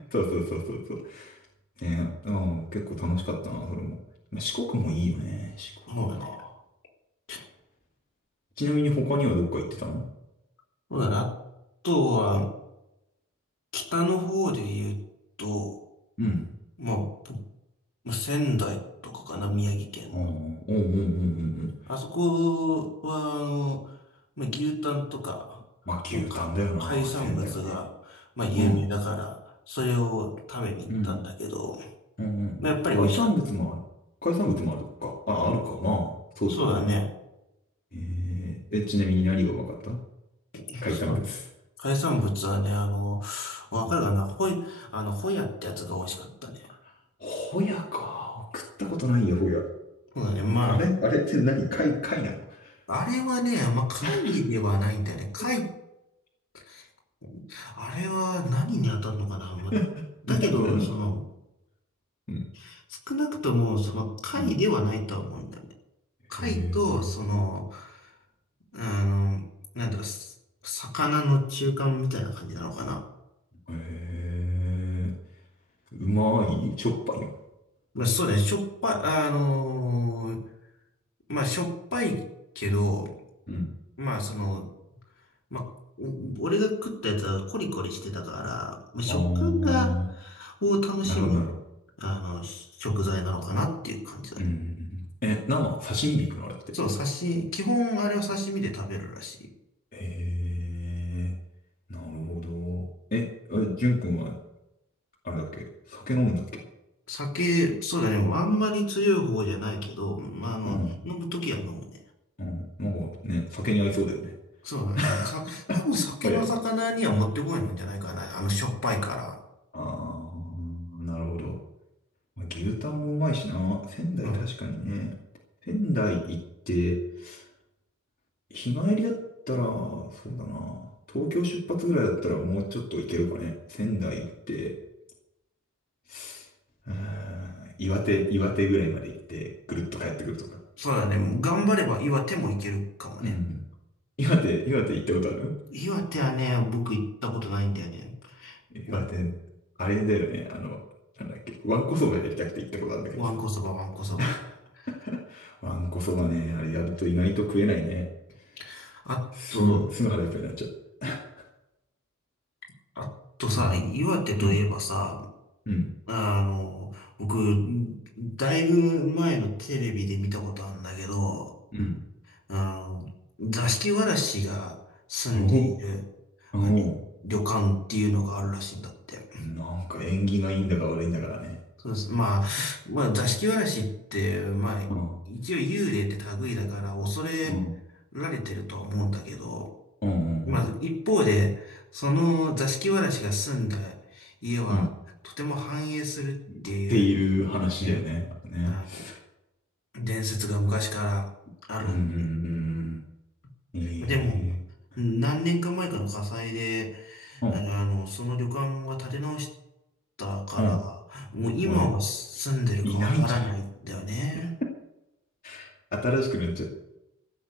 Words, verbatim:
そうそうそうそうそう。ね、うん、結構楽しかったな、それも。まあ、四国もいいよね、四国はね。そうだね。ちなみに他にはどっか行ってたの？そうだね。あとうん。は、北の方で言うと、うん。まあ、ぽまあ仙台とかかな、宮城ああ、うんうんうん県の。うんあそこは、あの、まあ、牛タンとか、まあ、牛タンだよな、海産仙台はね。物が、まあ、有名だうん。から、それを食べに行ったんだうん。けど、うんうん。まあ、やっぱり美味しかっ海産物もある。海産物もあるか。あ、あるかな。そうた。そうだそうだ。ね。えー、え、ちなみに何が分かった海産物？そう。海産物はね、あの、わかるかな、ホイ、あの、ホヤってやつが美味しかったね。ホヤか。食ったことないよ、ホヤ。そうだね。あれまあれって何貝、貝なの？あれはね、まあ、貝ではないんだよね。貝、あれは何に当たるのかな、まあ、だけど、そ何？の、うん。少なくとも、その、貝でうん。はないとは思うんだよね。へ貝と、そえ。の、あの、なんだか、す魚の中間みたいな感じなのかな。へえ。うまいしょっぱいの？まあ、そうだね。しょっぱい、あのーまあ、しょっぱいけど、うん。まあ、その、まあ、お俺が食ったやつはコリコリしてたから、まあ、あ食感が、あ。を楽しむ、なるほどなるほど。あの、食材なのかなっていう感じだうね。ん。え、生刺身で行くのあれって？そう、刺し、基本あれは刺身で食べるらしい。へえ。なるほど。え、あれ、淳君は、あれだっけ酒飲むんだっけ？酒、そうだね。あんまり強い方じゃないけど、まあ、あの、うん。飲むときは飲むね。うん。なんかね、酒に合いそうだよね。そうだね。さ、多分酒の早く。魚にはもってこいなんじゃないかな。あの、しょっぱいから。ああ、なるほど。まあ、牛タンもうまいしな。仙台確かうん。にね。仙台行って、日帰りだったら、そうだな。東京出発ぐらいだったらもうちょっと行けるかね。仙台行って、うーん、岩手、岩手ぐらいまで行って、ぐるっと帰ってくるとか。そうだね。頑張れば岩手もいけるかもね。うん。岩手、岩手行ったことある？岩手はね、僕行ったことないんだよね。まあ、岩手、あれだよね。あの、なんだっけ、わんこそばやりたくて行ったことあるんだけどさ。わんこそば、わんこそば。わんこそばね、あれやると意外と食えないね。あすぐ、すと、ぐ腹いっぱいになっちゃう。あとさ、岩手といえばうん。さ、うん。あの、僕、だいぶ前のテレビで見たことあるんだけど、うん。あの、座敷わらしが住んでいおる、お、あ旅お旅館っていうのがあるらしいんだって。お、なんか縁起がいいんだか悪いんだからね。そうです。まあ、まあ、座敷わらしって、まあ、うん。一応幽霊って類だから恐れうん。られてるとは思うんだけど、うん。うまあ、ん。一方で、その座敷わらしが住んだ家は、うん。とても繁栄するってっていう、いう話だよね。ね。あの伝説が昔からあうん。うるんで。ん。うん。でも、ええ何年か前かの火災で、うん。あの、その旅館は建て直したかうん。ら、もう今はうん。住んでるかいわからないんじゃん。ないんだよね。新しくなっちゃう。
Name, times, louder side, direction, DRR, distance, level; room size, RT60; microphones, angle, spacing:
voice 1, 0.0-1.4 1.8-4.0 4.3-5.7 6.2-6.5 8.6-10.0 16.2-16.4 20.1-21.7 25.9-27.8 28.6-28.8 30.9-31.3 32.2-32.6 33.0-33.8 34.2-36.5 37.9-40.0 40.8-41.4 47.2-49.6 50.7-52.7 54.0-54.4 59.7-59.8 60.3-60.9 62.3-62.4 64.4-64.5 66.4-66.8 73.7-75.1 76.0-77.3 83.5-83.7 89.1-90.1 91.1-91.5 94.4-96.5 99.9-101.3 101.9-102.8 103.1-104.3 105.2-106.4 110.6-110.9 112.4-114.3 114.9-115.4 115.7-115.8 116.2-116.4 119.7-121.5 122.4-125.1 125.6-126.4 126.7-127.4 128.5-129.1 129.5-134.7 136.1-136.5 136.9-140.4 143.2-143.6 144.2-145.5 148.7-149.3 149.8-150.8 151.2-151.4 151.6-153.3 154.2-154.5 155.0-158.1 159.3-160.7 161.0-161.2 163.6-163.9 164.4-164.5 165.7-165.9 171.7-172.0 175.3-175.7 176.5-176.9 179.4-181.6 184.9-185.1 187.5-187.7 190.0-190.6 194.7-194.9 196.5-196.6 196.9-199.1 201.8-203.0 203.7-204.5 207.4-207.6 210.6-210.8 211.7-211.9 212.8-213.5 214.3-214.5 215.4-216.6, left 1 dB, 40° left, -3 dB, 2.5 m, -28 dB
voice 2, 5.9-6.3 7.3-7.4 10.9-11.3 11.8-12.5 13.7-15.0 15.4-15.8 16.8-17.4 18.0-20.3 21.9-23.8 24.4-25.6 26.1-26.4 26.8-29.4 29.7-31.1 31.4-31.9 32.6-33.3 36.5-37.1 40.5-41.2 41.8-46.5 50.1-50.8 52.9-55.7 56.7-56.8 57.3-59.7 60.3-61.2 62.6-62.7 63.1-65.5 66.3-68.0 68.7-69.4 69.7-70.3 70.6-73.0 77.9-80.4 81.3-82.2 82.5-83.1 84.0-84.7 85.5-85.7 86.0-91.3 92.0-94.4 96.7-99.5 107.1-110.8 111.0-111.8 114.6-119.4 124.2-124.4 140.8-143.3 145.7-148.6 148.9-149.0 153.1-154.3 158.6-159.9 162.9-163.1 163.4-165.3 166.1-171.5 172.5-173.1 173.4-174.7 175.1-176.0 176.6-176.7 177.2-179.5 181.8-184.9 185.3-187.6 188.1-189.7 190.5-194.9 195.4-196.4 196.6-197.1 197.8-198.0 198.6-199.0 199.9-201.3 201.7-202.0 204.0-204.4 205.0-209.5 210.2-214.5, left 1 dB, 60° left, -1 dB, 3.5 m, -28 dB
15.5 x 7.5 x 8.7 m, 0.87 s
head